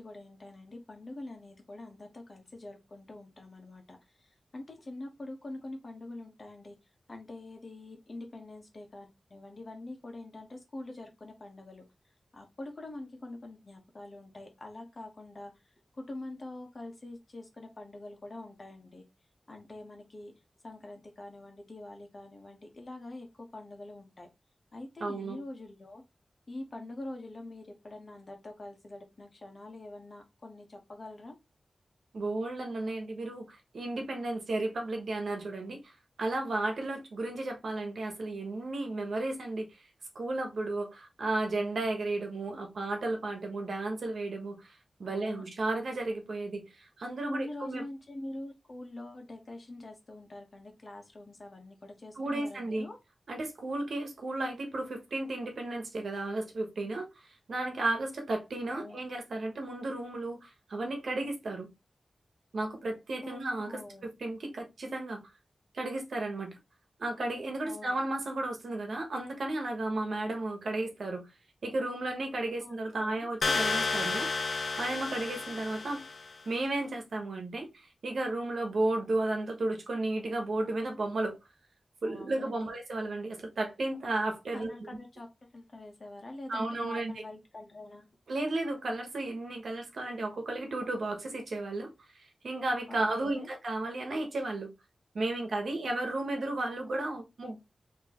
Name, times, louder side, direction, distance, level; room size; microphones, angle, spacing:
voice 1, 0.0-6.8 7.1-11.8 12.3-15.5 16.0-19.0 19.5-20.3 20.6-24.3 24.7-26.0 26.5-31.4 45.0-45.4 47.3-53.0 58.6-59.0 63.2-64.1 67.6-68.0 72.6-73.2 82.0-82.7 84.5-85.3 85.5-88.1 92.9-93.5, left 2 dB, 45° left, 1.3 m, -45 dB
voice 2, 25.0-25.4 32.1-35.8 36.2-39.7 40.1-47.8 52.2-52.9 53.3-57.1 57.5-61.7 62.5-65.2 65.7-66.5 67.0-71.2 71.6-74.3 74.8-76.0 76.5-81.4 82.0-85.0 86.5-87.1 88.3-91.9 92.1-94.7 95.1-97.6, right 2 dB, 75° right, 1.2 m, -33 dB
sound 1, 73.4-76.3, left 4 dB, 65° left, 0.5 m, -31 dB
4.4 x 3.1 x 3.0 m
wide cardioid pair, 105°, 0 cm